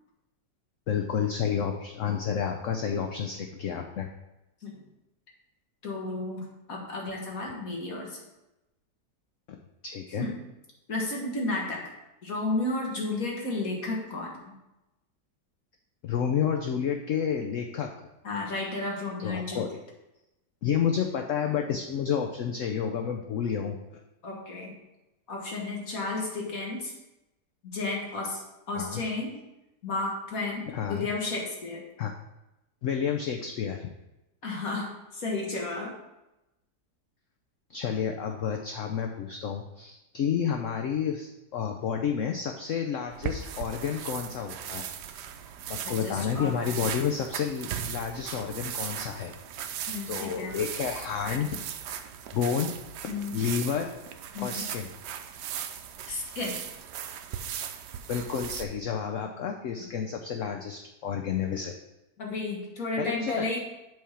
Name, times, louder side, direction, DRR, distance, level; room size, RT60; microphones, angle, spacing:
voice 1, 0.9-4.1 9.5-9.6 9.8-10.3 16.0-17.9 19.2-19.8 20.6-23.8 28.7-29.0 30.7-31.1 32.0-32.1 32.8-33.9 37.7-44.8 45.7-49.3 50.1-51.6 52.3-52.7 53.3-53.9 54.4-54.9 58.1-61.7 63.0-63.6, left 7 dB, 70° left, 3 dB, 0.7 m, -30 dB
voice 2, 5.8-8.2 10.2-10.3 10.9-11.9 12.2-14.5 18.2-19.6 24.2-24.8 25.3-26.9 27.6-29.3 29.8-31.8 34.4-36.0 45.8-46.8 49.9-50.6 53.1-53.4 54.3-54.7 56.1-56.5 62.2-63.6, left 2 dB, 55° left, -1 dB, 1.7 m, -33 dB
sound 1, 43.1-58.6, right 8 dB, 75° right, 1.1 m, -38 dB
7.7 x 3.5 x 5.6 m, 0.95 s
omnidirectional pair, 1.9 m